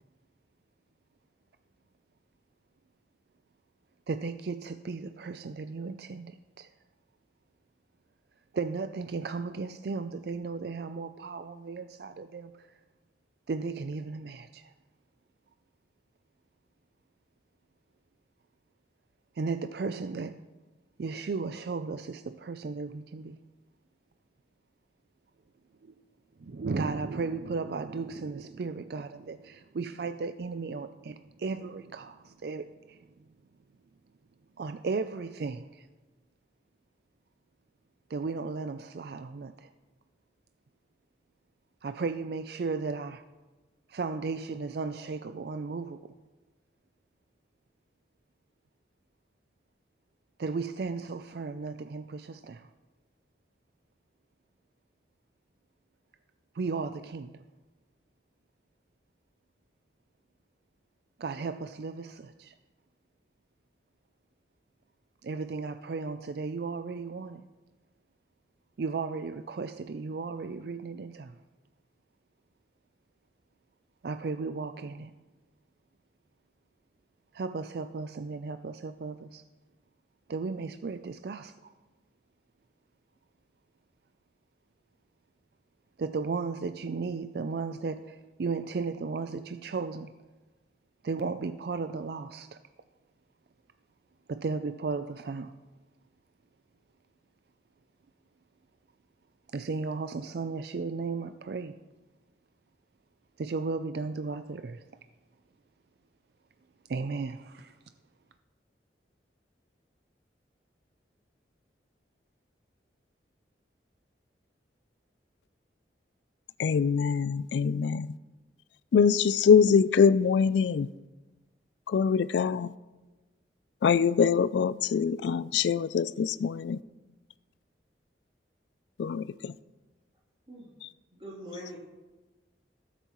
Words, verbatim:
that they get to be the person that you intended. That nothing can come against them, that they know they have more power on the inside of them than they can even imagine. And that the person that Yeshua showed us is the person that we can be. God, I pray we put up our dukes in the spirit, God, and that we fight the enemy on at every cost, on everything, that we don't let them slide on nothing. I pray you make sure that our foundation is unshakable, unmovable. That we stand so firm, nothing can push us down. We are the kingdom. God, help us live as such. Everything I pray on today, you already want it. You've already requested it. You've already written it in time. I pray we walk in it. Help us, help us, and then help us, help others, that we may spread this gospel. That the ones that you need, the ones that you intended, the ones that you've chosen, they won't be part of the lost, but they'll be part of the found. It's in your awesome Son, Yeshua's name, I pray that your will be done throughout the earth. Amen. Amen. Amen. Minister Susie, good morning. Glory to God. Are you available to um, share with us this morning? Glory to God. Good morning.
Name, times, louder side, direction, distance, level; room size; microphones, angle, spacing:
voice 1, 4.1-6.7 8.5-12.8 13.5-14.7 19.4-20.4 21.0-23.4 25.8-25.9 26.4-33.1 34.6-35.9 38.1-39.7 41.8-43.2 43.9-46.1 50.4-52.7 56.5-57.4 61.2-62.5 65.2-67.4 68.8-71.4 74.0-75.1 77.3-79.4 80.3-81.7 86.0-90.1 91.0-92.6 94.3-95.5 99.5-101.7 103.4-104.8 106.9-107.8, right 4 dB, 60° right, 0.4 m, -35 dB
voice 2, 116.6-118.2 118.9-120.9 121.9-122.7 123.8-126.8 129.0-129.5 130.8-130.9, left 6 dB, 75° left, 0.3 m, -24 dB
voice 3, 131.2-131.8, equal, 30° right, 3.1 m, -42 dB
19.0 x 8.2 x 3.1 m
head